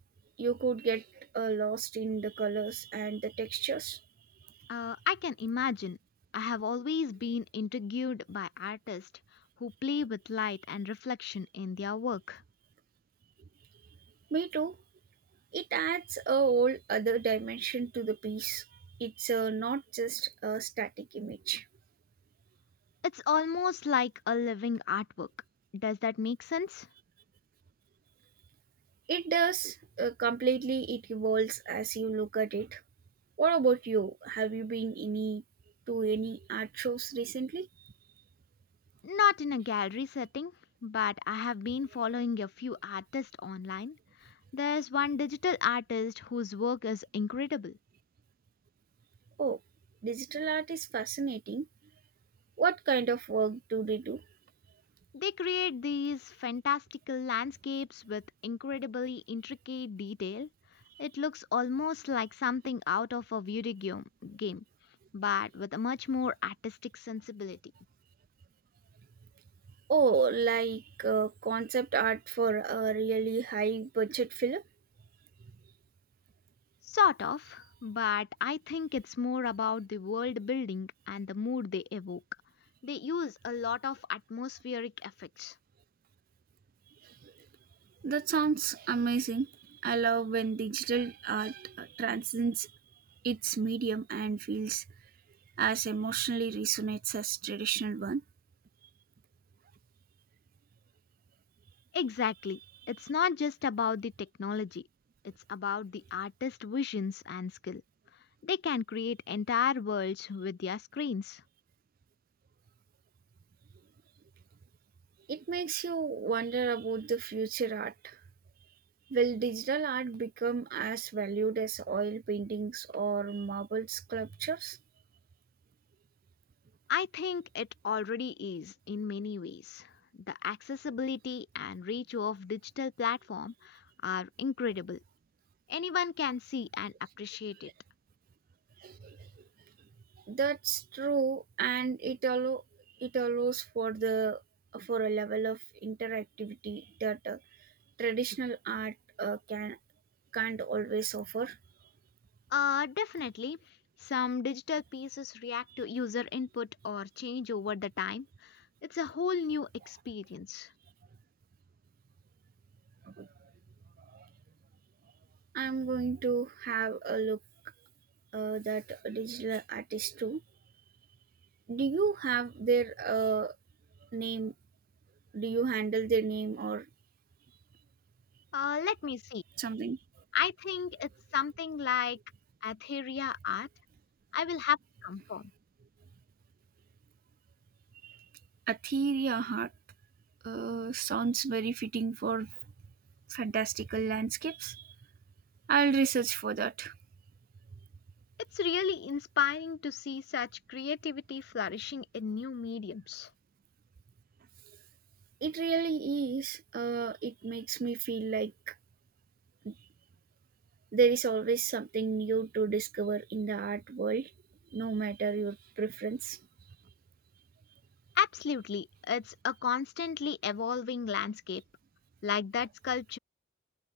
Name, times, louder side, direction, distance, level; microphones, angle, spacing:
voice 1, 0.4-4.0 14.3-14.8 15.5-18.7 19.0-21.7 29.1-32.8 33.4-35.4 35.9-37.9 49.4-49.6 50.0-51.7 52.6-54.2 69.9-74.6 87.0-87.3 88.0-92.7 93.2-94.8 95.6-98.2 115.3-118.2 119.1-124.8 138.8-139.3 140.3-142.6 143.0-144.4 144.7-147.4 148.0-149.8 150.3-151.6 155.7-155.8 163.0-163.3 164.1-164.3 165.5-167.4 168.3-170.4 171.7-173.6 174.1-174.5 175.3-176.9 179.6-180.0 188.0-188.2 188.7-189.7 190.4-192.5 193.3-194.9 195.7-196.9 205.4-208.7 209.7-209.8 210.9-214.3 214.7-216.4, right 6 dB, 45° right, 0.3 m, -31 dB
voice 2, 4.7-6.0 6.3-9.1 9.6-12.4 23.0-25.3 25.7-26.9 39.0-40.5 40.8-44.0 44.5-47.8 55.1-60.5 61.0-64.6 65.1-67.6 76.9-82.2 82.8-85.5 101.9-102.6 102.9-104.8 105.5-107.8 108.4-111.4 126.9-129.9 130.3-135.0 135.7-137.7 152.5-153.6 154.0-158.5 158.9-160.7 178.5-179.4 180.3-182.2 182.6-183.7 184.3-185.5 198.5-203.3 218.2-221.6 222.2-223.2, left 7 dB, 50° left, 0.3 m, -33 dB
head